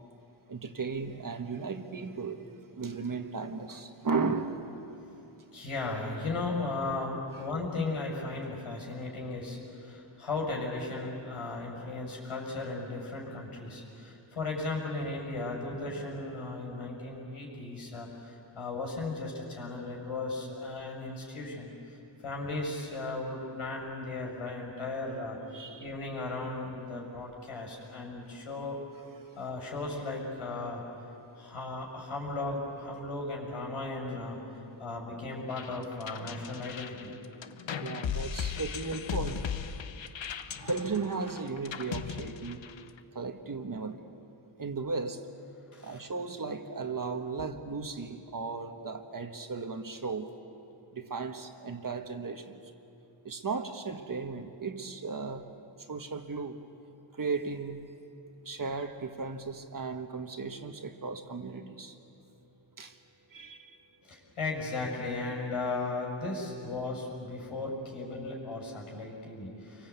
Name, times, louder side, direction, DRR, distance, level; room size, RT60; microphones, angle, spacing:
voice 1, 0.5-2.5 2.7-4.6 25.5-25.9 37.8-39.4 40.6-42.6 43.1-44.0 44.6-45.2 45.8-50.3 50.9-52.6 53.2-55.5 55.9-56.6 57.2-57.9 58.4-61.9 62.8-63.0 63.3-63.8, right 4 dB, 40° right, 6 dB, 1.5 m, -35 dB
voice 2, 5.5-22.0 22.2-25.4 25.8-28.8 29.3-30.8 31.3-37.1 45.7-46.0 47.4-47.5 64.0-69.9, left 3 dB, 85° left, -1 dB, 6.3 m, -36 dB
sound 1, 35.5-43.0, left 7 dB, 65° left, 1.0 m, -37 dB
29.0 x 24.0 x 8.2 m, 2.8 s
wide cardioid pair, 130°, 49 cm